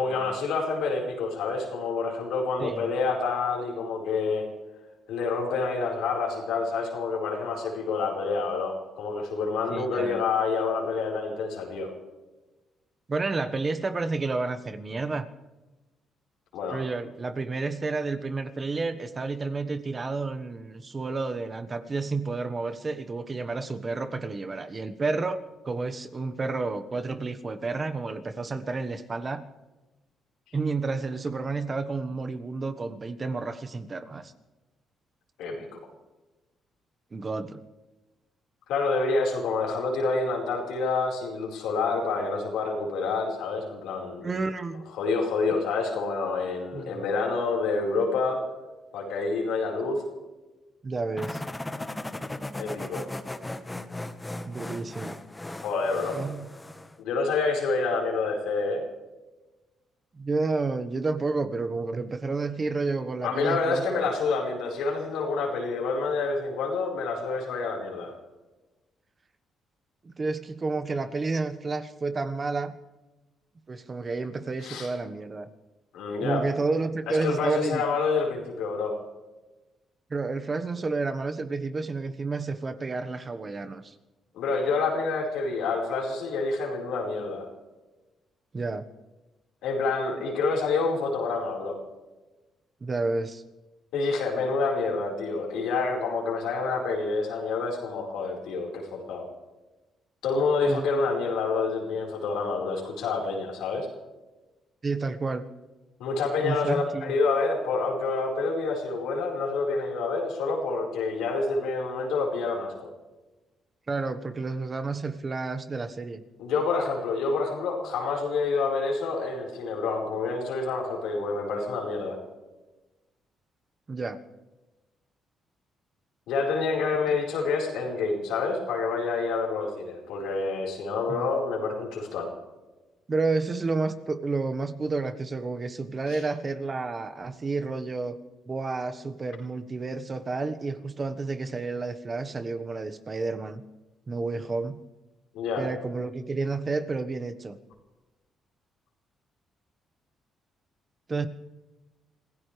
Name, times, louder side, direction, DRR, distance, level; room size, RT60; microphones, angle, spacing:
voice 1, 0.0-4.5 5.1-11.9 16.5-16.8 35.4-35.8 38.7-44.3 45.0-48.4 48.9-50.0 52.6-53.1 55.6-56.2 57.0-58.9 63.2-68.1 74.6-74.9 75.9-76.4 77.1-79.0 84.3-87.5 89.6-91.8 93.9-99.3 100.2-103.9 106.0-112.9 116.4-122.2 126.3-132.3 136.1-136.2 145.3-145.7, left 4 dB, 90° left, 0 dB, 4.7 m, -28 dB
voice 2, 2.6-2.9 9.7-10.2 13.1-15.3 16.7-29.4 30.5-34.3 37.1-37.6 44.2-44.9 46.7-47.0 50.8-51.4 54.4-55.2 56.1-56.5 60.2-64.2 70.0-72.7 73.7-75.5 76.2-77.8 80.1-83.9 88.5-88.8 92.8-93.4 100.7-100.8 104.8-105.5 106.4-107.2 113.9-116.2 123.9-124.2 131.1-131.3 133.1-138.2 138.5-143.6 144.1-144.8 145.6-147.6 151.1-151.3, right 3 dB, 35° right, 10 dB, 1.4 m, -30 dB
sound 1, 51.2-57.0, left 1 dB, 15° left, 1.3 m, -37 dB
26.5 x 16.0 x 3.4 m, 1.1 s
cardioid pair, 90°, 0 cm